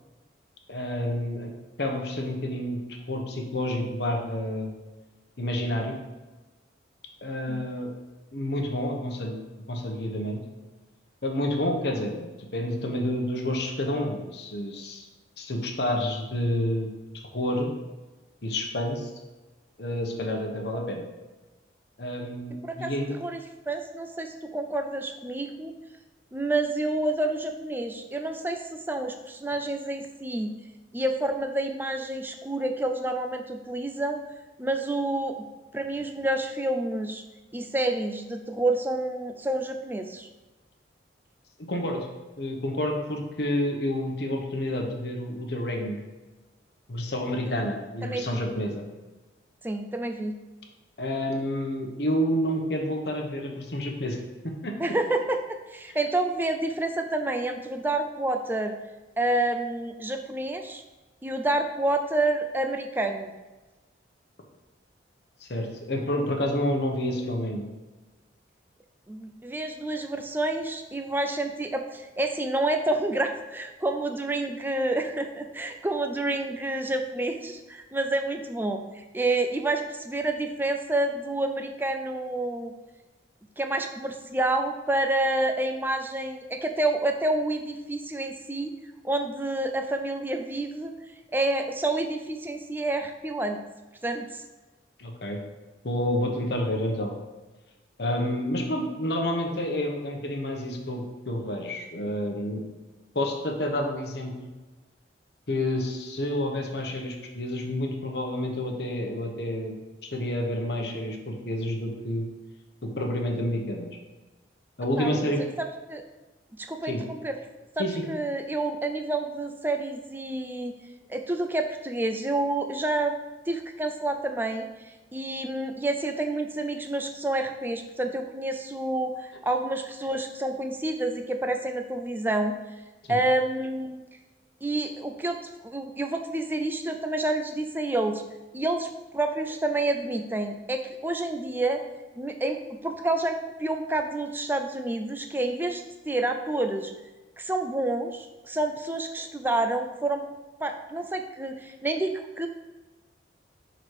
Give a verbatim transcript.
Um, acaba por ser um bocadinho de terror psicológico barra imaginário. Uh, muito bom, aconselho, aconselho vivamente. Uh, muito bom, quer dizer, depende também do, dos gostos de cada um. Se, se, se gostares de terror e suspense, uh, se calhar até vale a pena. Um, Por acaso, e... terror e suspense, não sei se tu concordas comigo, mas eu adoro o japonês. Eu não sei se são os personagens em si e a forma da imagem escura que eles normalmente utilizam, mas o, para mim os melhores filmes e séries de terror são, são os japoneses. Concordo. Concordo porque eu tive a oportunidade de ver o The Ring, versão americana e a versão japonesa. Sim, também vi. Um, eu não quero voltar a ver a versão japonesa. Então vê a diferença também entre o Dark Water um, japonês e o Dark Water americano. Certo. Eu, por, por acaso não, não vi esse filme ainda. Vê as duas versões e vais sentir... É assim, não é tão grave como o drink, como o drink japonês, mas é muito bom. E, e vais perceber a diferença do americano, que é mais comercial, para a imagem... É que até, até o edifício em si, onde a família vive, é, só o edifício em si é arrepilante. Portanto... Ok. Vou, vou tentar ver então. Um, mas pronto, normalmente é, é um bocadinho mais isso que eu, que eu vejo. Um, posso até dar um exemplo que se houvesse mais séries portuguesas, muito provavelmente eu até, eu até gostaria de ver mais séries portuguesas do que, do que propriamente americanas. A última não, série... Sabes que... Desculpa interromper. Sabes sim, sim. que eu, a nível de séries e tudo o que é português, eu já tive que cancelar também. E, e assim, eu tenho muitos amigos meus que são R Ps, portanto eu conheço algumas pessoas que são conhecidas e que aparecem na televisão. Um, e o que eu, te, eu vou-te dizer isto, eu também já lhes disse a eles, e eles próprios também admitem, é que hoje em dia, em Portugal já copiou um bocado dos Estados Unidos, que é, em vez de ter atores que são bons, que são pessoas que estudaram, que foram, pá, não sei que, nem digo que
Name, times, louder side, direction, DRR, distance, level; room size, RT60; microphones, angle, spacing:
voice 1, 0.7-1.5 1.8-2.8 3.1-4.7 5.4-6.0 7.2-7.9 8.3-9.4 9.7-10.4 11.2-15.1 15.4-17.7 18.4-19.1 19.8-21.0 22.0-23.2 41.7-42.1 42.4-46.0 46.9-48.8 51.0-54.2 54.4-54.7 65.4-67.7 95.0-95.4 95.8-97.2 98.0-102.6 103.1-104.5 105.5-109.8 110.0-112.3 112.8-113.9 114.8-115.4 116.8-117.0 117.8-118.0 133.1-133.2, left 1 dB, 60° left, 1 dB, 1.0 m, -29 dB
voice 2, 22.6-25.7 26.3-30.5 30.9-34.2 34.6-35.4 35.7-37.2 37.5-40.3 48.0-48.5 49.6-50.3 54.8-58.8 59.2-60.8 61.2-63.3 69.1-82.7 83.6-88.7 89.0-90.9 91.3-93.6 94.0-94.4 115.0-115.3 115.6-116.0 116.5-117.4 117.8-120.7 121.1-123.2 123.5-132.6 133.1-134.0 134.6-135.4 135.6-138.2 138.5-141.8 142.2-146.9 147.4-150.2 150.6-152.5, right 2 dB, 10° right, 5 dB, 0.4 m, -29 dB
6.2 x 4.0 x 4.8 m, 1.2 s
head